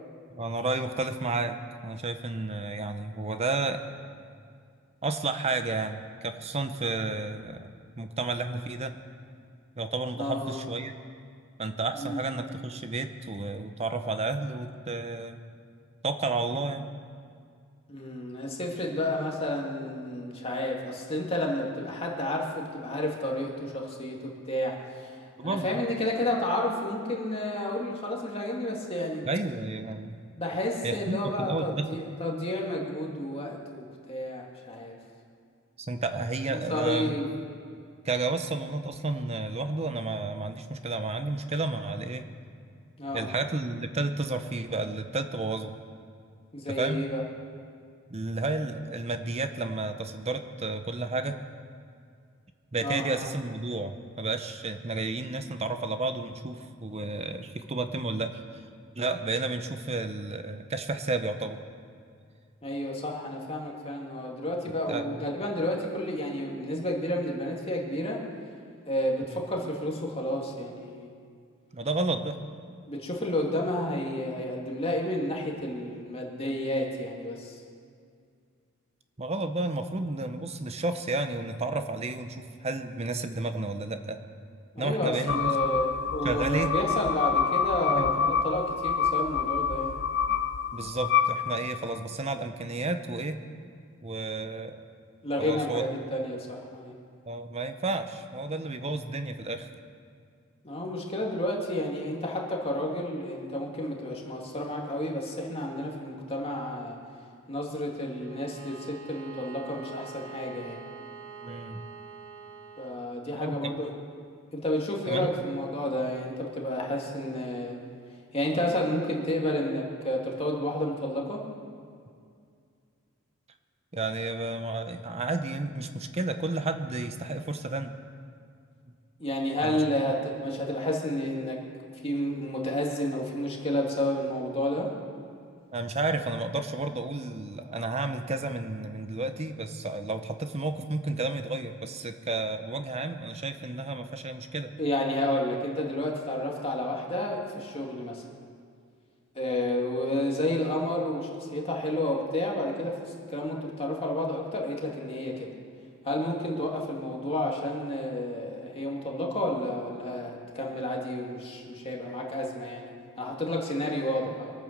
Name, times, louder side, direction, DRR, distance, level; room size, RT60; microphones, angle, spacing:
voice 1, 0.3-1.6 1.8-3.8 5.0-7.7 8.0-8.9 9.8-10.9 11.6-15.4 16.0-16.9 25.4-25.8 29.3-30.2 30.8-31.9 35.8-37.2 38.0-42.3 43.1-45.7 46.8-47.0 48.1-51.4 52.7-58.4 58.9-61.6 64.9-65.3 71.7-72.4 79.2-84.2 84.8-85.5 86.2-86.7 87.9-88.3 90.7-93.4 94.0-94.8 95.4-96.0 97.3-99.7 111.4-111.8 113.3-113.6 115.1-115.3 123.9-127.9 129.6-129.8 135.7-144.7, right 2 dB, 30° right, 9 dB, 0.8 m, -31 dB
voice 2, 10.2-10.7 12.0-12.4 17.9-25.1 25.4-29.3 30.4-35.0 36.5-37.3 43.0-43.3 46.5-47.2 52.8-53.3 62.6-68.2 68.9-71.1 72.9-77.5 84.7-90.0 95.2-96.9 100.6-107.0 107.5-110.8 112.8-113.9 114.5-117.8 118.3-121.5 129.2-131.6 132.0-134.9 144.8-148.2 149.3-155.5 156.0-164.5, left 1 dB, 25° left, -1 dB, 2.1 m, -31 dB
sound 1, 85.3-92.0, left 7 dB, 55° left, 0.5 m, -27 dB
Bowed string instrument, 108.1-113.1, right 6 dB, 70° right, 0.9 m, -45 dB
23.0 x 8.9 x 6.6 m, 2.2 s
head